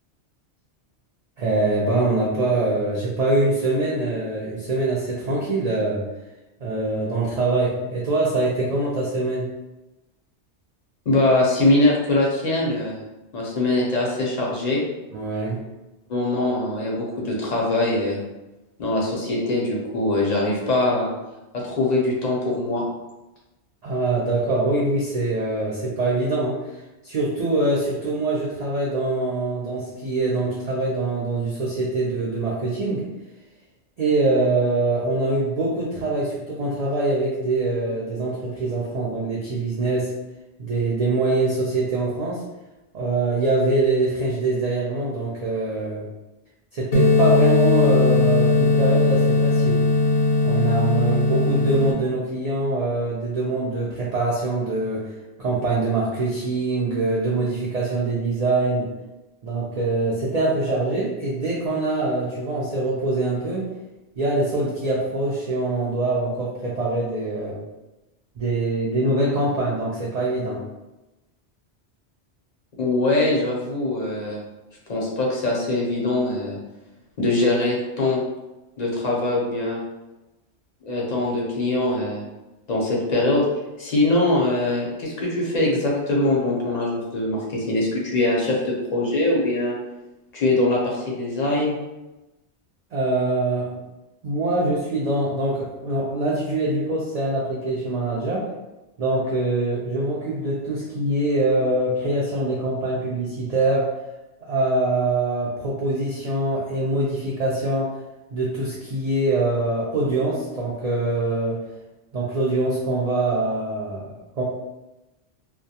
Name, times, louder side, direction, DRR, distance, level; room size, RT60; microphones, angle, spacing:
voice 1, 1.4-6.0 6.6-9.5 15.1-15.6 23.8-26.6 27.0-33.0 34.0-40.1 40.6-42.4 42.9-46.1 46.7-49.8 50.4-55.1 55.4-58.9 59.4-63.7 64.2-67.6 68.4-70.6 92.9-93.7 94.2-98.5 99.0-103.9 104.5-107.9 108.3-111.6 112.1-114.4, right 2 dB, 60° right, -5 dB, 0.4 m, -24 dB
voice 2, 11.1-13.0 13.3-14.8 16.1-18.2 18.8-21.1 21.5-22.8 72.8-74.4 74.9-76.6 77.2-78.2 78.8-79.8 80.9-82.2 82.7-83.4 83.8-89.7 90.3-91.7, left 2 dB, 50° left, -3 dB, 0.6 m, -22 dB
sound 1, 46.9-51.9, left 3 dB, 85° left, 0.9 m, -18 dB
2.2 x 2.1 x 2.7 m, 1.0 s
omnidirectional pair, 1.2 m